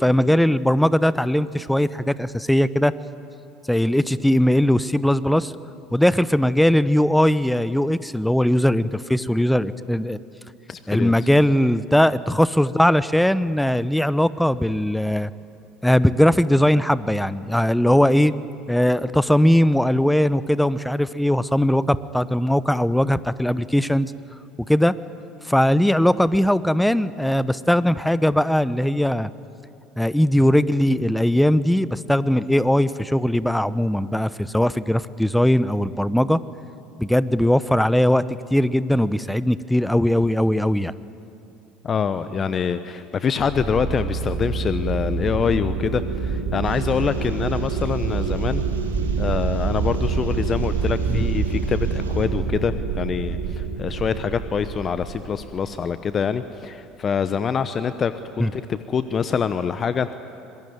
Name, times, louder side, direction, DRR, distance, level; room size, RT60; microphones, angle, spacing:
voice 1, 0.0-2.9 3.7-5.5 5.9-10.2 10.9-15.3 15.8-18.3 18.7-24.1 24.7-24.9 25.4-29.3 30.0-36.4 37.0-40.9 51.1-51.2 58.4-58.5, left 1 dB, 5° left, 16 dB, 0.9 m, -19 dB
voice 2, 10.7-11.1 41.8-48.6 49.2-60.1, left 6 dB, 35° left, 12 dB, 0.9 m, -25 dB
sound 1, 43.4-55.6, right 5 dB, 45° right, 4.3 m, -26 dB
sound 2, 46.6-52.3, right 4 dB, 85° right, 2.8 m, -45 dB
25.5 x 22.0 x 9.5 m, 2.7 s
figure-of-eight pair, 65°, 0 cm